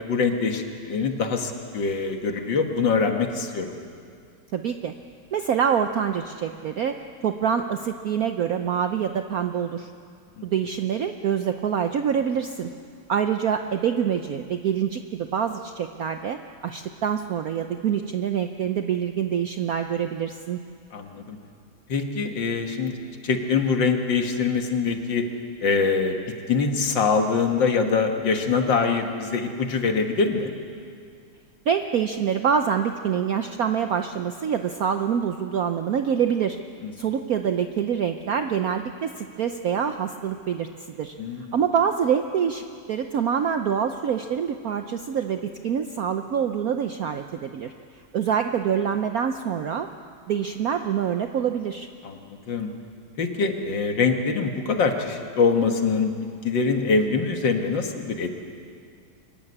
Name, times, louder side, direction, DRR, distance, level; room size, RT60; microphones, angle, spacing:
voice 1, 0.1-3.7 10.4-10.5 20.9-21.4 21.9-23.0 23.2-25.2 25.6-26.2 26.5-30.5 36.8-36.9 41.2-41.5 52.0-52.7 53.2-56.1 56.4-58.4, left 4 dB, 60° left, 4 dB, 2.2 m, -24 dB
voice 2, 4.5-4.9 5.3-7.0 7.2-9.9 10.4-12.7 13.1-20.6 31.7-36.6 37.0-40.7 41.0-41.1 41.5-47.7 48.1-49.9 50.3-51.9, right 8 dB, 65° right, 7 dB, 0.9 m, -25 dB
24.0 x 14.5 x 9.8 m, 2.2 s
omnidirectional pair, 2.3 m